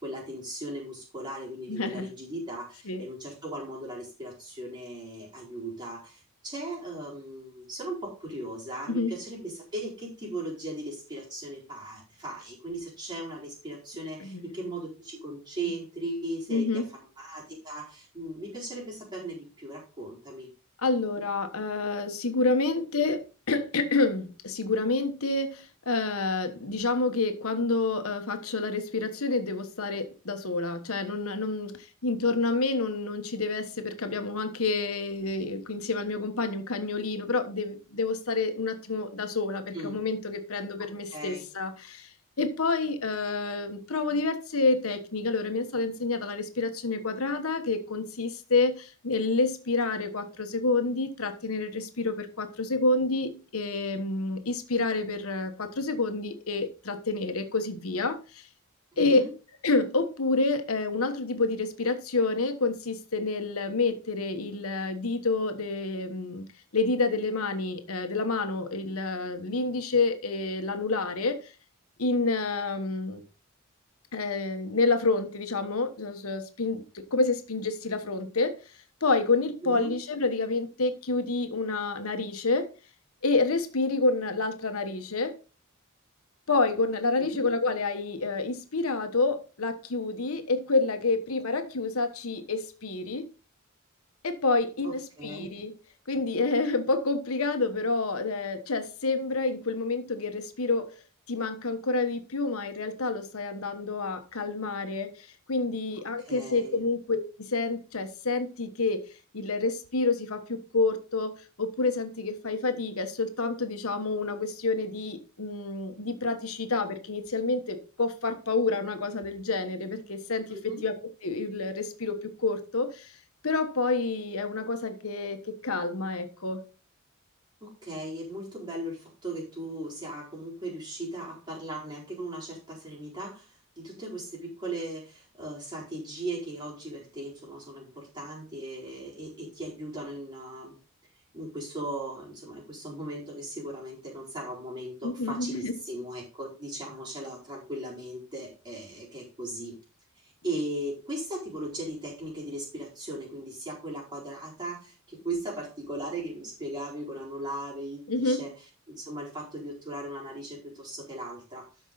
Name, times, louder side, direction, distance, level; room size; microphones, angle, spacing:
voice 1, 0.0-16.9 17.2-20.5 39.7-40.0 40.8-41.4 58.9-59.3 79.6-79.9 87.2-87.5 94.8-95.6 105.9-106.9 120.5-120.8 127.6-140.8 141.3-149.8 150.2-158.5 158.9-161.7, right 1 dB, 20° right, 4.4 m, -38 dB
voice 2, 1.7-2.0 2.9-3.0 8.9-9.1 14.2-14.4 16.5-16.8 20.8-58.5 59.0-59.2 59.6-71.5 72.0-73.2 74.1-78.5 79.0-82.7 83.2-85.3 86.5-93.2 94.2-95.7 96.1-101.0 101.3-109.0 109.3-111.3 111.6-120.9 121.2-123.1 123.4-126.6 145.0-145.7 158.1-158.4, left 3 dB, 80° left, 1.3 m, -28 dB
13.0 x 5.4 x 4.1 m
head